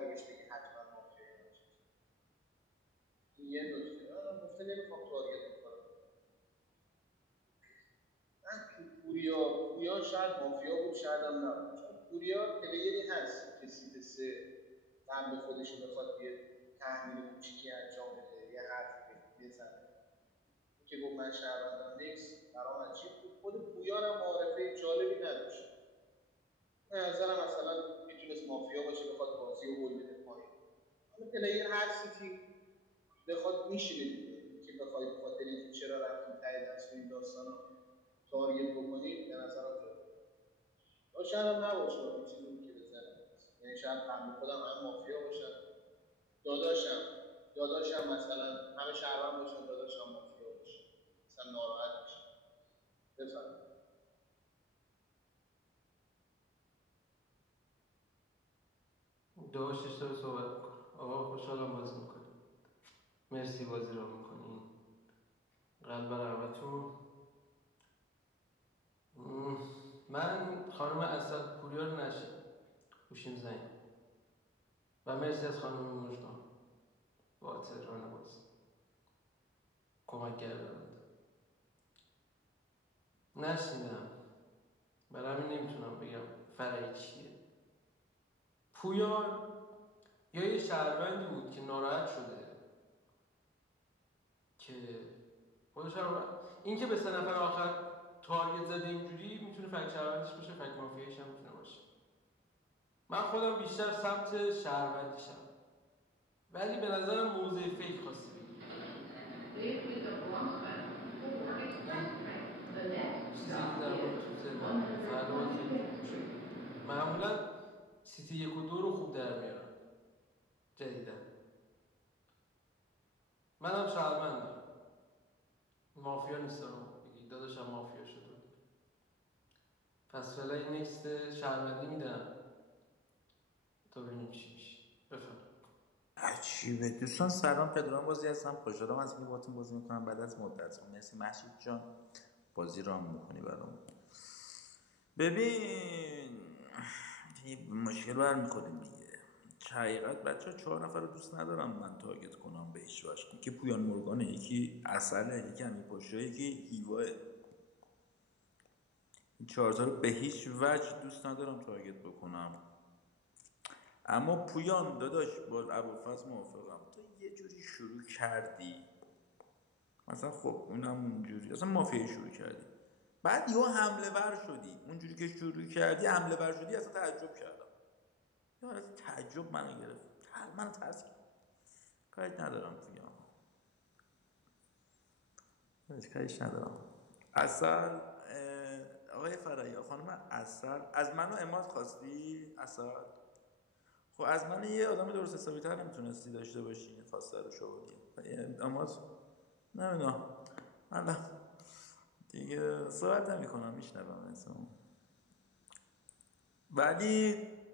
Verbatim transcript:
نوشته که حتما مافیا باشه. این یه نکته. گفته نمیخوام تارگت بکنم. من تو پوریا پوریا شاید مافیا بود، شاید هم نبود. چون پوریا پلیری هست که سیت سه قبل خودش رو بخواد یه تحلیل کوچیکی انجام بده، یه حرف بزنه. که گفت من شهروندم نیکس برام عجیب بود. خود پویان هم معارفه جالبی نداشت. به نظرم مثلا میتونست مافیا باشه بخواد بازی رو هول بده پایین. حالا پلیر هر سیتی بخواد میشینه دیگه که بخواد بخاطر اینکه چرا رفتیم ته دست این داستانا تارگت بکنید به نظرم جالب. یا شاید هم نباشه این چیزی که بزنم. یعنی شاید قبل خودم هم مافیا باشم. داداشم داداشم مثلا همه شهروند باشن، داداشم مافیا باشه. مثلا ناراحت میشه. بفرمایید. داشت اشتباه صحبت میکنم. آقا خوشحالم بازی میکنیم. مرسی بازی رو میکنیم. قلب بر همتون. من خانم اسدپوریا رو نشه گوشیم زنگ و مرسی از خانم مژگان با تهران بازی کمک کردند. نشنیدم برای همین نمیتونم بگم فرعی چیه. پویان یا یه شهروندی بود که ناراحت شده که خودش هم این که به سه نفر آخر تارگت زده اینجوری میتونه فکر شهروندیش باشه، فکر مافیایش هم میتونه باشه. من خودم بیشتر سمت شهروندیشم ولی به نظرم موضع فکر خواستی بگیری. چیزی که در مورد تو زنم فردا باید فکر شد. معمولا سیتی یک و دو رو خوب در میارم جدیدن. منم شهروندم، مافیا نیستم بگی داداشم مافیا شده. پس فعلا این نکست شهروندی میدم تا ببینیم چی میشه. بفرم. عجیبه. دوستان سلام، پدرام بازی هستم. خوشحالم از اینکه باهاتون بازی میکنم بعد از مدت. مرسی مهشید جان بازی رام میکنی برام. ببین مشکل برمیخوریم دیگه. حقیقت بچه ها چهار نفر رو دوست ندارم من تارگت کنم به هیچ وجه. یکی پویان مورگانه، یکی اصله، یکی همین پشته، یکی هیواه. این چهار تا رو به هیچ وجه دوست ندارم تارگت بکنم. اما پویان داداش با ابوالفضل موافقم. تو یه جوری شروع کردی مثلا خب اونم اونجوری اصلا مافیایی شروع کردی بعد یه حمله ور شدی. اونجوری که شروع کردی حمله ور شدی اصلا تعجب کردم. یا از تعجب منو گرفت. منو ترس کرد. کاریت ندارم پویان. کاریش ندارم. اصل آقای فرعی خانم اصل از منو اماد خواستی؟ اصل خب از من یه آدم درست حسابی تر نمیتونستی داشته باشی خواسته رو شوردی اماد نمیدونم من دیگه صحبت نمی کنم میشنوم اسمم ولی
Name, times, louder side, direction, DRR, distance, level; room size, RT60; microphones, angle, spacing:
voice 1, 0.0-1.4 3.4-5.8 8.4-14.4 15.1-16.3 16.8-19.8 20.9-23.1 23.4-25.6 26.9-30.5 31.1-32.3 33.3-36.2 36.4-37.6 38.3-39.9 41.1-43.1 43.6-45.5 46.4-47.0 47.6-50.8 51.4-52.2 53.2-53.5, right 1 dB, 15° right, -1 dB, 0.9 m, -40 dB
voice 2, 59.4-62.2 63.3-64.6 65.9-66.9 69.1-72.3 73.1-73.6 75.1-76.4 77.4-78.4 80.1-80.9 83.3-84.1 85.1-86.3 86.5-87.3 88.7-89.4 90.3-92.5 94.6-95.1 95.8-97.7 98.2-101.8 103.1-105.4 106.5-108.9 111.8-112.2 113.3-116.5 116.8-117.4 118.0-119.7 120.8-121.2 123.6-124.6 126.0-128.4 130.1-132.2 133.9-134.8 135.1-135.4, equal, 10° left, -3 dB, 1.1 m, -40 dB
Subway metro underground, 107.6-117.2, right 1 dB, 75° right, 2.1 m, -41 dB
voice 3, 136.2-141.8 142.1-142.2 142.6-143.8 144.1-144.8 145.2-149.2 149.6-157.1 159.5-162.6 163.7-163.8 164.0-168.8 170.1-172.6 173.2-177.6 178.6-179.9 180.2-180.9 182.2-183.1 185.9-186.8 187.3-193.0 194.2-199.0 199.7-200.2 200.9-201.2 201.7-201.9 202.3-204.7 206.7-207.4, left 5 dB, 70° left, 9 dB, 0.4 m, -38 dB
7.2 x 4.9 x 4.5 m, 1.5 s
head